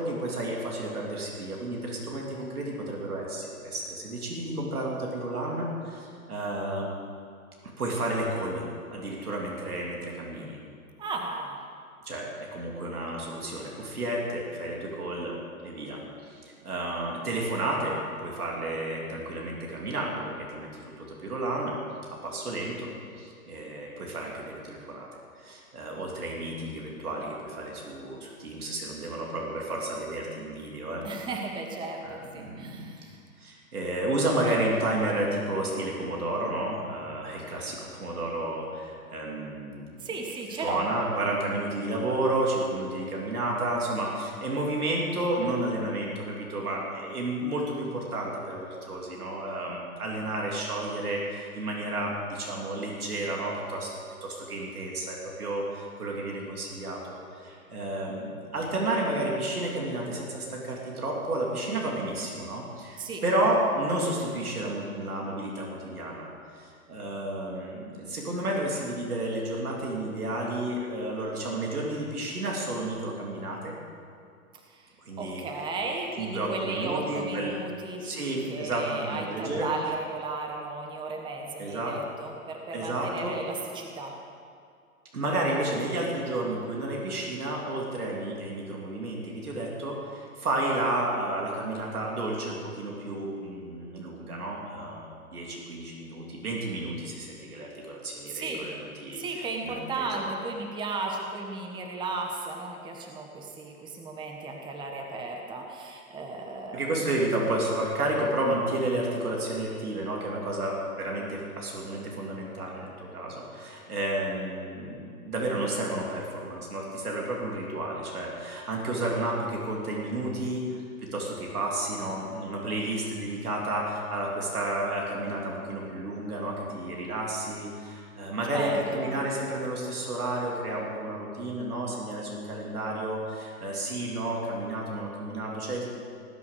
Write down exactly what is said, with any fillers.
poi sai è facile perdersi via, quindi tre strumenti concreti potrebbero essere, essere se decidi di comprare un tapis roulant, eh, puoi fare le call addirittura mentre, mentre cammini. Ah. Cioè è comunque una, una soluzione, cuffiette, fai le tue call e via. Uh, telefonate puoi farle tranquillamente camminando, perché ti metti sul tuo tapis roulant a passo lento e puoi fare anche delle telefonate, uh, oltre ai meeting eventuali che puoi fare su, su Teams, se non devono proprio per forza vederti in video. Eh. Beh certo, sì. Eh, usa magari un timer tipo stile Pomodoro, no? Uh, il classico Pomodoro um, sì, sì, suona, quaranta minuti di lavoro, cinque minuti di camminata, insomma è movimento, non allenamento, ma è molto più importante per gli artrosi, no? uh, allenare, sciogliere in maniera diciamo leggera, no? piuttosto, piuttosto che intensa, è proprio quello che viene consigliato. Uh, alternare magari piscine e camminate senza stancarti troppo. La piscina va benissimo, no? Sì. Però non sostituisce la, la mobilità quotidiana. Uh, secondo me dovresti dividere le giornate in ideali, uh, allora diciamo nei giorni di piscina solo micro camminate. Quindi, ok, quindi quelli otto minuti, sì, esatto, a intervalli regolari ogni ora e mezza, esatto, per, per esatto. mantenere l'elasticità. Magari invece negli altri giorni in cui non hai piscina, oltre ai, ai micromovimenti che ti ho detto, fai la, la camminata dolce un pochino più mh, lunga, no? Uh, dieci quindici minuti, venti minuti se senti che le articolazioni sì, regolano. Sì, che è importante, poi mi piace, poi mi, mi rilassa, no? Mi piacciono questi, questi momenti anche all'aria aperta. Eh... Perché questo evita un po' il sovraccarico, però mantiene le articolazioni attive, no? Che è una cosa veramente assolutamente fondamentale nel tuo caso. Eh, davvero non servono performance, no? Ti serve proprio un rituale, cioè anche usare un'app che conta i minuti piuttosto che i passi, no? Una playlist dedicata a questa camminata un pochino più lunga, no? Che ti rilassi. Magari anche camminare sempre nello stesso orario crea un po' una routine, no? Segnare sul calendario eh, sì, no, camminato, non ho camminato, cioè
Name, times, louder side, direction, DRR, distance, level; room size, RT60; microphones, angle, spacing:
voice 1, 0.0-6.9 7.6-10.6 12.0-15.3 15.6-21.7 22.2-22.9 23.2-25.1 25.4-31.0 32.3-32.8 33.4-40.0 40.6-53.9 54.2-66.3 66.5-73.7 75.0-75.4 76.1-77.6 78.0-79.7 81.6-82.0 82.7-83.4 85.1-98.7 99.0-100.2 106.7-135.9, right 1 dB, 85° right, -2 dB, 3.2 m, -31 dB
voice 2, 11.0-11.6 31.0-33.2 40.0-40.8 63.0-63.2 74.5-84.1 98.3-98.7 99.1-106.8 128.5-129.1, right 3 dB, 10° right, 2 dB, 1.1 m, -35 dB
18.0 x 8.5 x 6.8 m, 2.3 s
hypercardioid pair, 130°, 43 cm